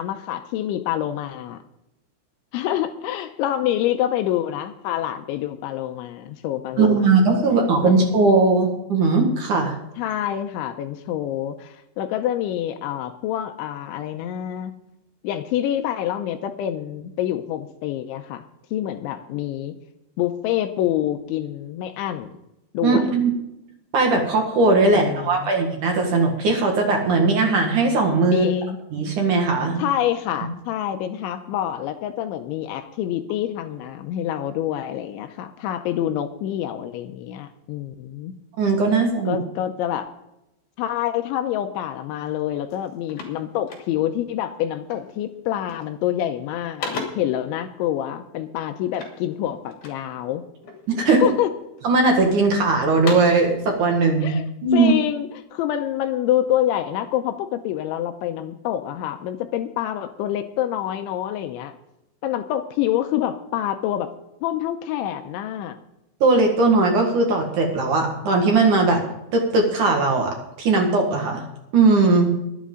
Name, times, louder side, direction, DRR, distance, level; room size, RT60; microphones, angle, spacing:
voice 1, 0.0-1.6 2.5-7.1 7.8-7.9 10.0-14.7 15.2-18.5 18.7-19.8 20.2-22.3 22.7-23.2 24.9-25.5 28.2-28.8 29.8-38.4 39.3-40.1 40.8-50.4 51.1-51.5 54.2-61.7 62.2-64.1 64.4-65.8, left 11 dB, 85° left, 7 dB, 2.9 m, -26 dB
voice 2, 6.8-9.8 22.8-23.3 23.9-28.4 28.9-29.8 38.6-39.4 50.9-51.2 51.8-54.9 66.2-69.0 69.3-71.4 71.7-72.3, right 3 dB, 55° right, 2 dB, 2.4 m, -19 dB
sound 1, 42.2-42.4 42.7-44.3 44.9-45.2 45.5-46.0 46.4-47.4 48.9-50.1 50.6-51.3 51.8-52.4 52.8-53.5, left 4 dB, 45° left, 3.5 m, -36 dB
22.5 x 8.4 x 3.8 m, 0.87 s
omnidirectional pair, 5.8 m